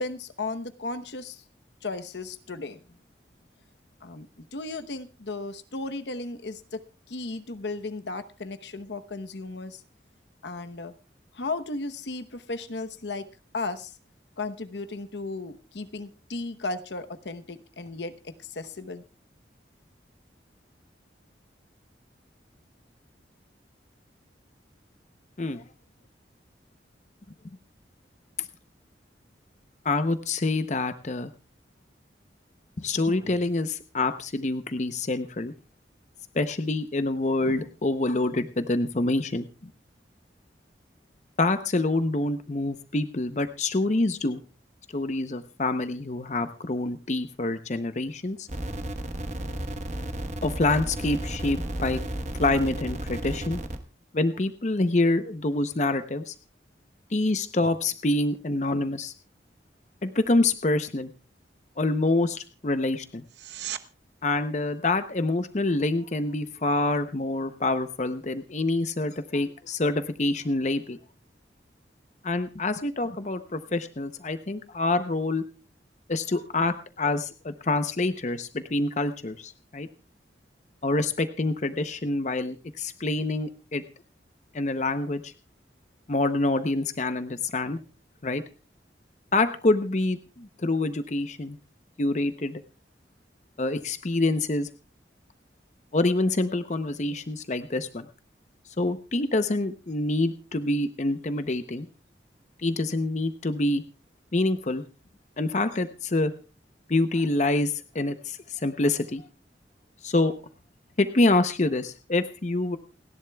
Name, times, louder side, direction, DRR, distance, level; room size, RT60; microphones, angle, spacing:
voice 1, 0.0-1.4 1.8-2.8 4.0-6.8 7.1-9.8 10.4-10.9 11.3-13.3 13.5-14.0 14.4-19.0, left 3 dB, 75° left, 10 dB, 0.9 m, -35 dB
voice 2, 29.8-31.3 32.8-35.5 36.3-39.7 41.4-44.4 44.9-48.5 50.4-52.0 52.4-53.6 54.1-56.3 57.1-59.1 60.0-61.1 61.8-63.2 64.2-71.0 72.2-75.4 76.1-79.9 80.8-83.8 84.5-85.3 86.1-87.8 88.2-88.4 89.3-91.6 92.0-92.6 93.6-94.7 95.9-98.1 98.8-101.9 102.6-103.8 104.3-104.8 105.4-106.3 106.9-109.2 110.0-110.3 111.0-112.8, left 2 dB, 40° left, 10 dB, 0.7 m, -26 dB
sound 1, 48.5-53.8, right 1 dB, 40° right, 1.2 m, -33 dB
sound 2, 63.2-63.9 75.2-75.3, right 11 dB, 70° right, 0.8 m, -36 dB
29.0 x 11.0 x 2.3 m, 0.33 s
head